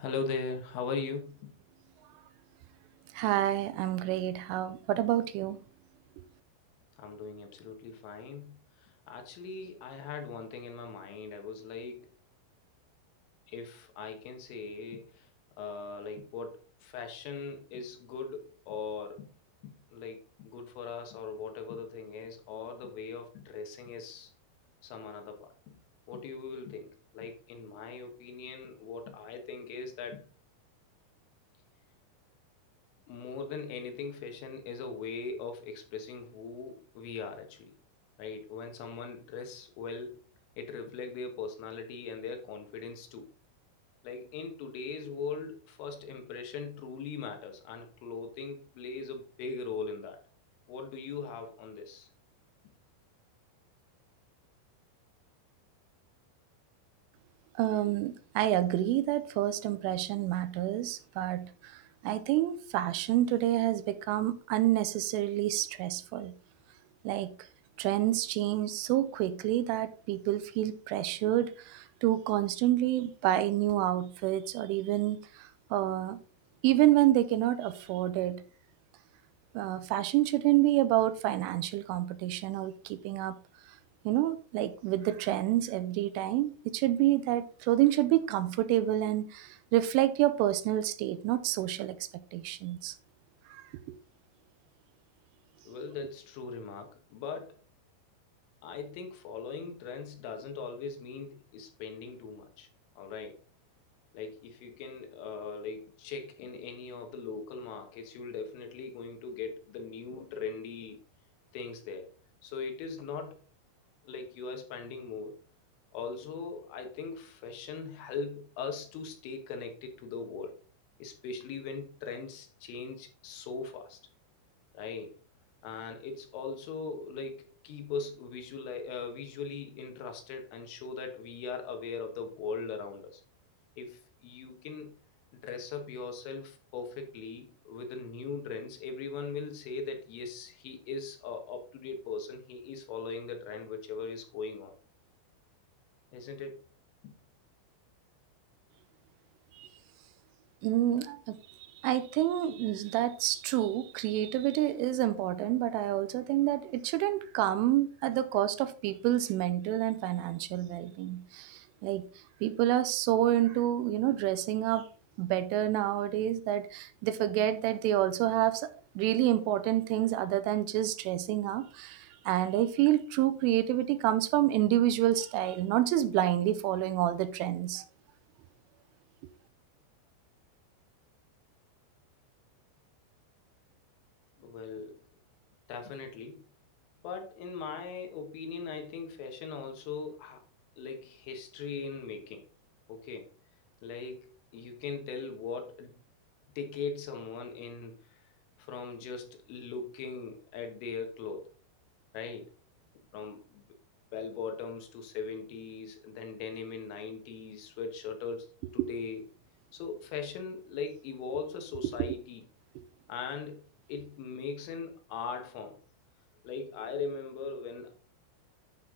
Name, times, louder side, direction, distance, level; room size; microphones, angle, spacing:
voice 1, 0.0-1.6 7.0-12.1 13.5-15.3 15.6-19.3 19.6-24.3 24.8-25.8 26.1-30.2 33.1-37.7 38.2-40.2 40.6-43.3 44.0-50.2 50.7-52.1 95.7-97.6 98.6-102.7 103.0-103.4 104.1-111.0 111.5-112.1 112.4-113.4 114.0-115.4 115.9-120.6 121.0-124.0 124.7-125.2 125.6-133.2 133.8-135.0 135.3-144.7 146.1-146.6 147.0-147.2 184.4-185.1 185.7-186.5 187.0-190.4 190.8-192.5 192.9-193.3 193.8-196.0 196.6-198.3 198.6-201.5 202.1-202.5 203.1-203.6 204.1-209.3 209.7-212.4 213.1-215.8 216.4-217.9, left 5 dB, 85° left, 4.0 m, -40 dB
voice 2, 3.1-5.6 57.6-66.3 67.0-67.3 67.8-76.2 76.6-78.4 79.5-83.3 84.1-93.0 93.5-94.0 149.6-149.7 150.6-151.4 151.8-162.0 162.4-164.9 165.2-177.8 208.8-208.9 212.0-212.1 212.8-212.9, right 13 dB, 85° right, 3.2 m, -28 dB
10.5 x 5.7 x 3.7 m
omnidirectional pair, 5.6 m